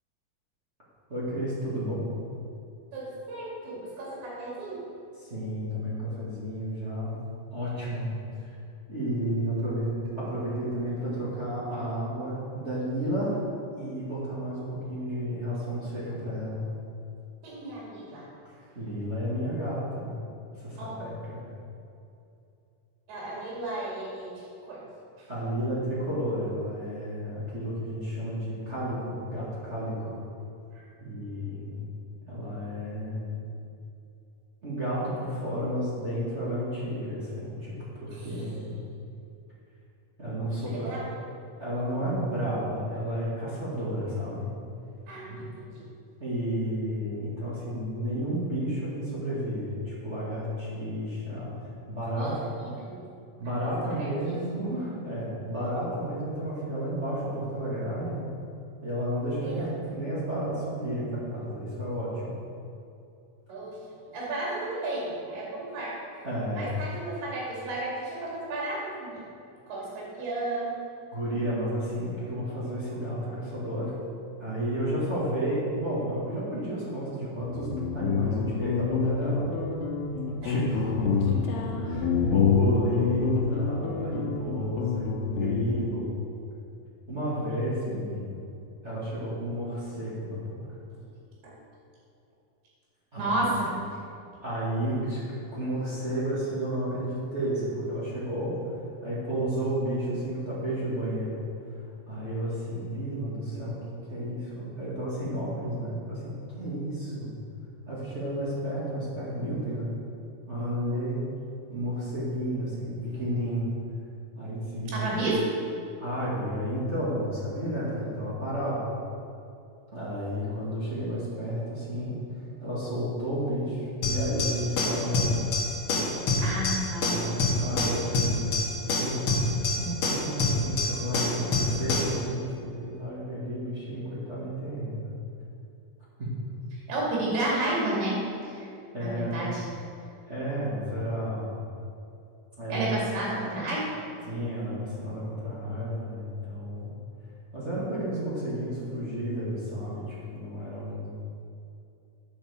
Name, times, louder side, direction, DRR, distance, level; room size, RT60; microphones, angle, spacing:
voice 1, 1.1-2.0 5.1-7.2 7.5-8.5 8.9-13.4 13.8-16.6 18.4-20.2 20.5-21.4 25.3-30.2 31.0-31.9 32.2-33.4 34.6-38.7 40.2-41.0 41.6-44.5 45.2-45.4 46.2-52.3 53.4-58.3 58.8-62.4 66.2-66.7 71.1-73.9 74.4-79.6 80.4-81.4 81.8-86.2 87.1-88.4 88.8-90.8 93.1-93.3 94.4-95.2 95.5-101.3 101.7-103.8 104.1-107.3 107.8-109.9 110.5-111.3 111.7-113.7 114.3-115.2 116.0-118.9 119.9-125.3 127.1-135.2 136.2-136.3 138.9-139.5 140.3-141.6 142.6-142.9 144.3-147.0 147.5-151.1, equal, 35° right, -9 dB, 1.1 m, -32 dB
voice 2, 2.9-4.8 17.4-18.2 20.8-21.0 23.1-24.3 24.7-24.8 40.8-41.0 45.1-45.7 52.2-52.3 52.8-53.0 54.3-54.4 59.4-59.7 63.5-63.8 64.1-66.0 66.6-69.2 69.7-70.7 80.4-80.5 93.2-93.7 114.9-115.5 126.4-127.2 136.9-138.2 139.0-139.6 142.7-143.9, right 2 dB, 75° right, -5 dB, 4.5 m, -32 dB
Guitar, 77.4-85.9, left 5 dB, 85° left, 3.1 m, -27 dB
sound 1, 124.0-132.2, left 2 dB, 45° left, 1.9 m, -27 dB
9.1 x 5.9 x 7.1 m, 2.6 s
omnidirectional pair, 4.6 m